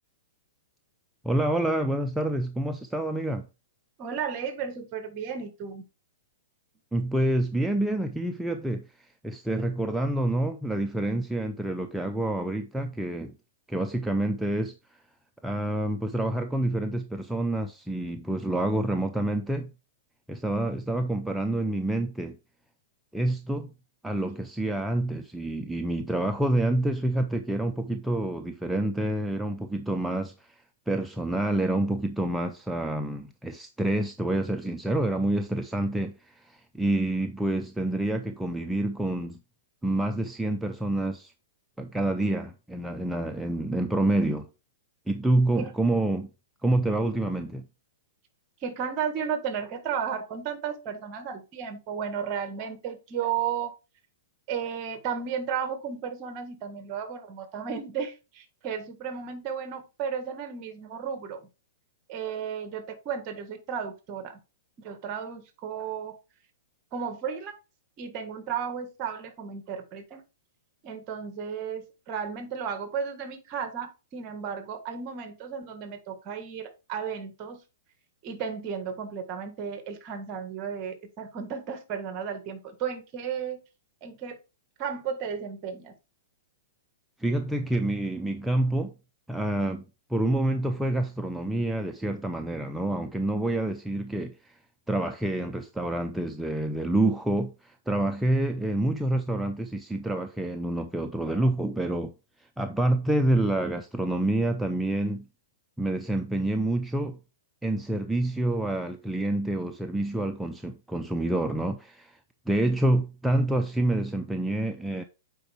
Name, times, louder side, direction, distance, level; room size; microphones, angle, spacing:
voice 1, 1.2-3.5 6.9-8.9 9.2-13.3 13.7-14.7 15.4-19.7 20.3-22.4 23.1-23.7 24.0-30.3 30.9-39.4 39.8-41.3 41.8-44.5 45.1-46.3 46.6-47.7 87.2-88.9 89.3-89.8 90.1-94.5 94.9-102.1 102.6-105.3 105.8-107.2 107.6-112.2 112.5-115.0, right 1 dB, 5° right, 0.5 m, -27 dB
voice 2, 4.0-5.8 45.6-45.7 48.6-53.7 54.5-61.4 62.1-64.4 64.8-66.2 66.9-67.5 68.0-70.2 70.8-77.6 78.2-83.6 84.0-84.4 84.8-85.9, right 7 dB, 35° right, 1.6 m, -34 dB
9.0 x 4.6 x 3.5 m
hypercardioid pair, 135°, 0 cm